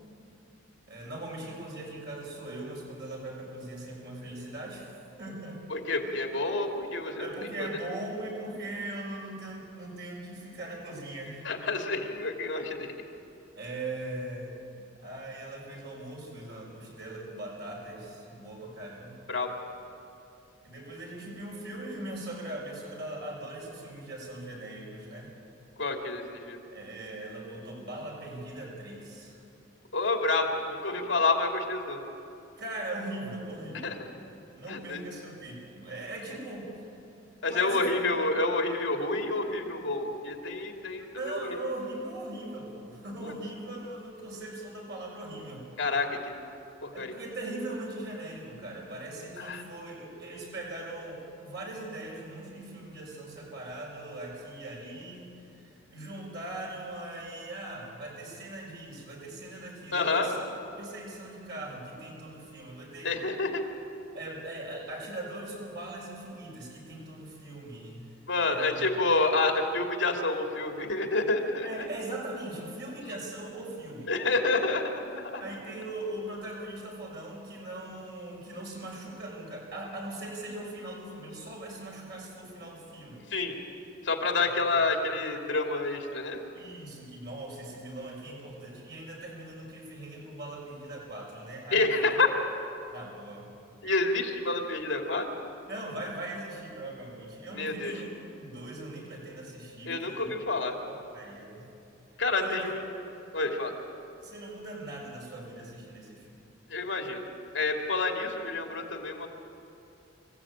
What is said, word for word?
É, normalmente, inclusive, aqui em casa sou eu, mas quando ela vai pra cozinha é sempre uma felicidade. Por quê? Porque é bom ou porque você É não tem porque que é fazer? bom e porque eu não tenho, não tenho que ficar na cozinha. Assim, foi o que eu imaginei. É, aí ela fez o almoço, fez uma costela com batatas, boa pra caramba. Bravo. E depois a gente viu um filme e minha sogra, minha sogra adora esses filmes de ação genéricos, né? Qual é que eles viram? É, ela botou Bala Perdida três. Ô, bravo. Nunca ouvi falar, mas gostei do nome. Cara, é horrível, horrível. Não perca seu tempo. É, é tipo. Mas é o quase. horrível, é o horrível ruim ou horrível bom? Porque tem, tem também Não, é horrível. horrível, horrível. Horrível na concepção da palavra horrível. Caraca, que É porque porcaria. é terrivelmente genérico, cara. Parece que foi. Eles pegaram várias ideias de um monte de filme de ação separado, aqui e ali, juntaram aí, ah, vai ter cena disso, vai ter cena daquilo, vai ter Aham. cena- perseguição de carro, que tem todo filme, vai ter é, é, é, atiradores com balas infinitas, que tem todo filme. Mano, é tipo a, a filme de ação, o filme. É, é exatamente, um filme de ação ou filme. Aí tem o, o protagonista fodão que não, que não se machuca nunca. A, a não ser que seja o final do filme. Ele só vai se machucar se for o final do filme. Sim, só pra dar aquela, aquele drama extra, né? Isso, que nossa, esse vilão aqui é importante. E ainda termina no cliffhanger com Bala Perdida quatro, né? Aí eu fico, tá bom. E existe Bala Perdida quatro? Não, vai, vai existir provavelmente. Eu Meu não Deus, vi o dois, eu nem pretendo assistir. eu nunca ouvi falar. É, Cara, se tem. Oi, fala. você não muda nada da sua vida assistindo esse filme. Eu imagino. É, falar nisso me lembrou também uma,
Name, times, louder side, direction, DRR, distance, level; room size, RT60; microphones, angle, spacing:
voice 1, 0.9-5.6 7.2-11.5 13.6-19.2 20.6-25.3 26.7-29.4 32.6-33.9 34.6-36.7 37.5-37.9 41.1-45.7 46.9-60.3 60.8-63.1 64.1-68.2 68.4-68.8 71.6-74.1 75.4-83.3 84.4-84.7 86.5-91.9 92.9-93.5 95.7-100.3 101.1-101.7 102.4-102.7 104.2-106.4, right 1 dB, 55° right, -3 dB, 6.2 m, -40 dB
voice 2, 5.7-7.3 7.6-7.7 11.4-12.9 19.3-19.5 25.8-26.6 29.9-32.0 33.8-34.0 34.7-35.0 37.4-41.6 43.2-43.3 45.8-46.3 46.8-47.1 49.4-49.6 59.9-60.3 63.0-63.6 68.3-71.9 74.1-75.4 83.3-83.5 84.0-86.4 91.7-92.3 93.8-95.3 97.5-98.0 99.9-100.8 102.2-102.9 103.3-103.7 106.7-107.2 107.5-109.3, left 3 dB, 65° left, 3 dB, 2.7 m, -28 dB
26.5 x 15.5 x 8.8 m, 2.8 s
head